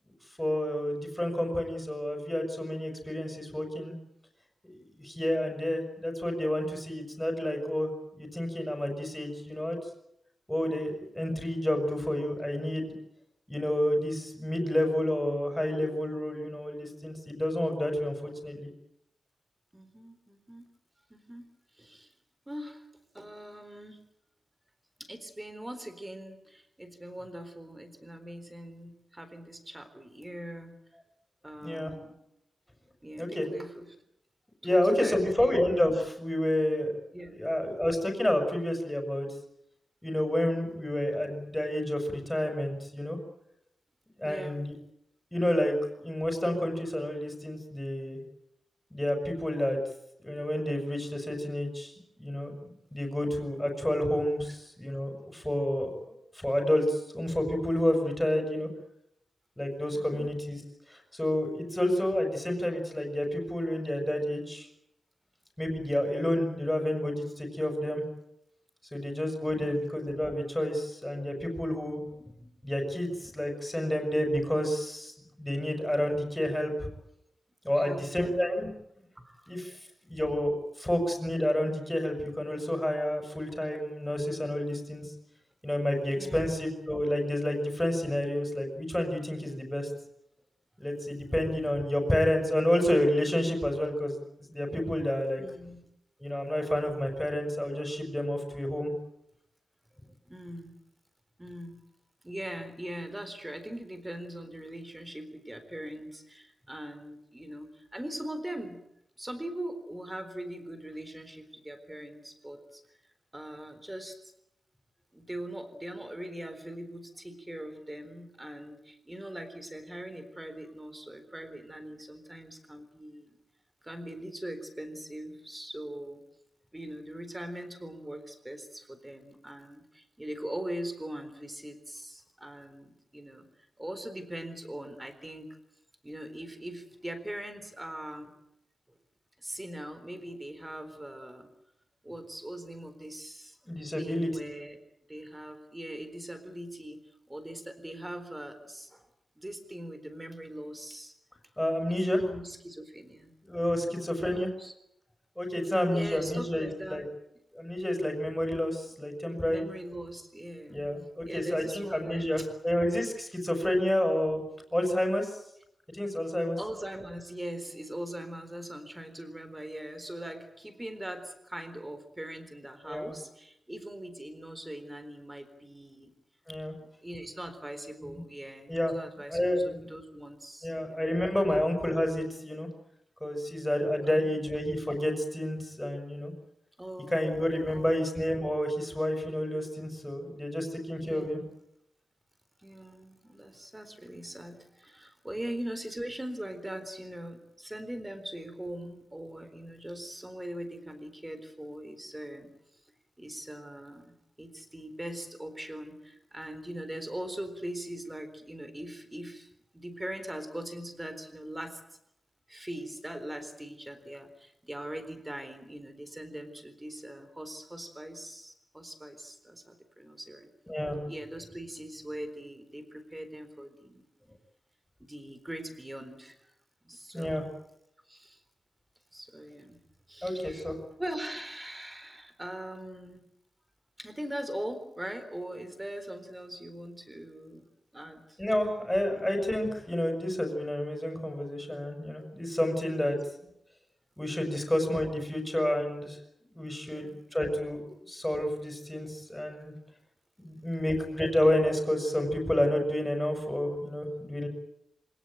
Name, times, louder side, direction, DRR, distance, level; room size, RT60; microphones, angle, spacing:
voice 1, 0.4-3.9 4.6-9.8 10.5-12.9 13.5-18.7 31.6-31.9 33.2-33.5 34.6-36.9 37.3-39.3 40.0-43.2 44.2-44.6 45.3-45.7 46.0-48.2 48.9-49.8 50.2-58.7 59.6-60.6 60.9-64.7 65.6-68.0 68.9-72.2 72.6-76.9 77.6-78.7 79.5-79.8 80.1-85.1 85.6-89.9 90.8-94.2 94.5-95.4 96.2-98.9 143.6-144.3 151.6-152.2 153.4-154.5 155.4-157.0 157.5-159.6 160.7-164.4 164.7-165.4 165.9-166.6 172.8-173.1 176.5-176.7 178.0-178.2 178.7-178.9 179.3-179.9 180.6-182.7 183.2-186.3 187.1-191.4 220.7-221.0 227.1-227.4 230.2-230.8 238.4-243.2 244.2-246.2 246.5-249.7 250.4-254.5, left 1 dB, 5° left, 4 dB, 6.4 m, -29 dB
voice 2, 19.7-20.7 21.1-22.1 22.5-22.9 23.1-24.0 25.0-30.8 31.4-32.2 33.0-33.9 34.9-35.5 37.1-37.5 44.2-44.6 59.9-60.3 69.5-69.9 77.7-78.5 79.2-79.6 86.1-86.5 95.4-95.8 100.3-100.7 101.4-101.8 102.2-108.8 109.2-112.8 113.3-114.3 115.1-123.4 123.8-126.2 126.7-133.5 133.8-135.6 136.0-138.3 138.9-139.0 139.4-141.5 142.0-143.6 144.0-144.8 145.1-147.0 147.3-149.1 149.4-151.1 151.9-153.3 153.9-154.7 155.9-157.0 159.4-160.9 161.2-162.5 166.6-176.1 176.8-181.1 181.5-181.7 184.1-184.4 186.8-187.4 187.7-188.1 191.0-191.5 192.6-202.5 203.2-211.8 212.5-220.5 221.1-224.1 225.0-226.5 226.8-227.5 228.1-228.4 229.1-229.8 230.1-230.7 231.0-233.2 234.0-238.4 239.1-239.2 243.0-243.2 244.5-244.7 246.9-247.2, right 1 dB, 10° right, 9 dB, 4.0 m, -41 dB
26.5 x 18.0 x 9.3 m, 0.80 s
wide cardioid pair, 140°, 0 cm